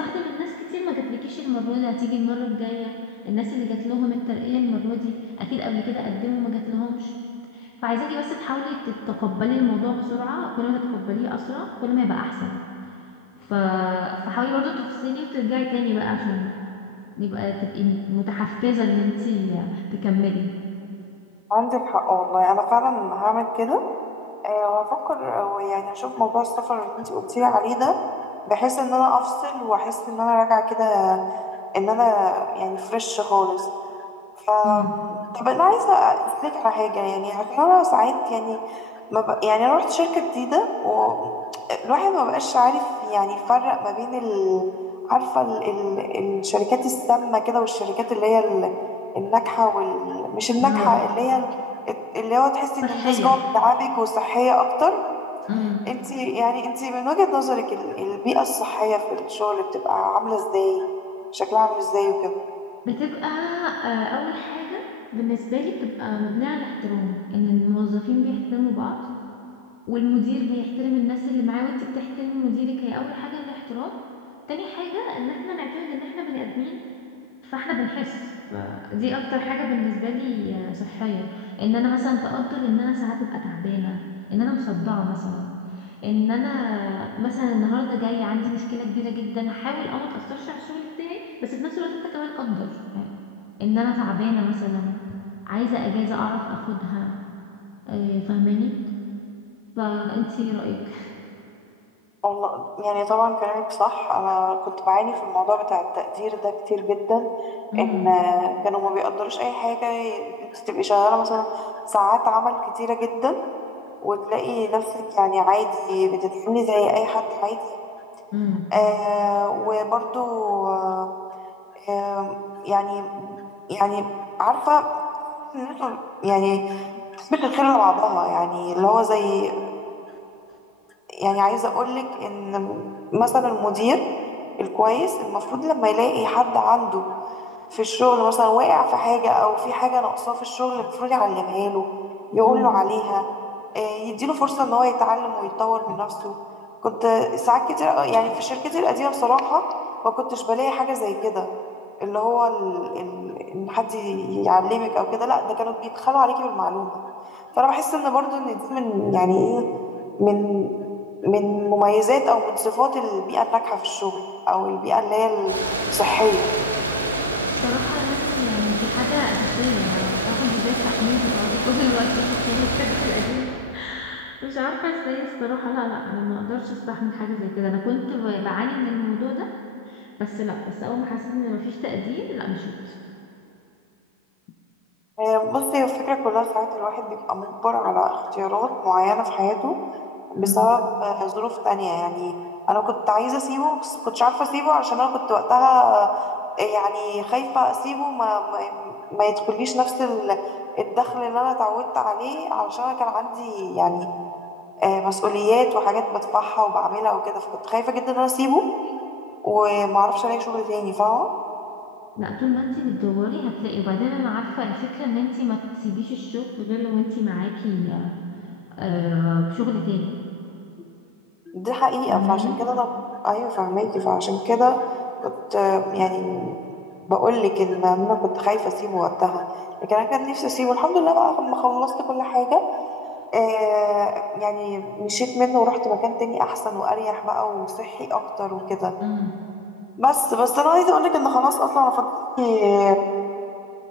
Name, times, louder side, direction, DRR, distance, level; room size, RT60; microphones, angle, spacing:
voice 1, 0.0-7.1 7.5-12.6 13.4-16.6 17.2-20.5 34.6-34.9 50.6-51.0 52.8-53.3 55.5-55.8 62.8-69.0 69.9-74.0 74.5-76.8 77.4-84.0 84.3-93.1 93.6-95.0 95.5-97.2 97.9-98.8 99.8-101.1 107.7-108.1 118.3-118.7 142.5-142.7 167.5-179.5 179.9-182.9 190.4-190.6 212.2-218.2 218.8-220.2 222.1-222.6 239.0-239.3, left 7 dB, 45° left, 4 dB, 1.0 m, -25 dB
voice 2, 21.5-23.8 24.4-28.0 28.5-31.2 31.7-33.7 34.5-41.3 41.7-44.6 45.1-48.7 49.1-51.5 51.9-55.0 55.9-60.8 61.3-62.4 102.2-110.3 110.7-113.4 114.0-117.6 118.7-121.1 121.8-122.3 122.6-123.4 123.7-124.1 124.4-124.9 125.5-126.0 126.2-126.9 127.2-129.6 131.1-132.8 133.1-134.0 134.6-137.0 137.7-141.8 142.3-143.3 143.7-146.3 146.8-149.6 150.0-151.5 152.0-156.9 157.5-159.6 160.2-160.7 161.2-165.5 165.9-166.5 185.2-189.8 190.3-192.3 192.7-196.2 196.6-204.1 204.8-208.6 209.4-211.3 221.5-222.9 223.2-224.8 225.2-226.6 227.1-229.4 229.9-232.6 233.3-238.9 240.0-242.1 242.3-243.0, left 3 dB, 15° left, 7 dB, 0.9 m, -21 dB
sound 1, 165.5-173.3, right 2 dB, 85° right, 1.4 m, -25 dB
17.5 x 11.5 x 7.2 m, 2.9 s
figure-of-eight pair, 90°, 0 cm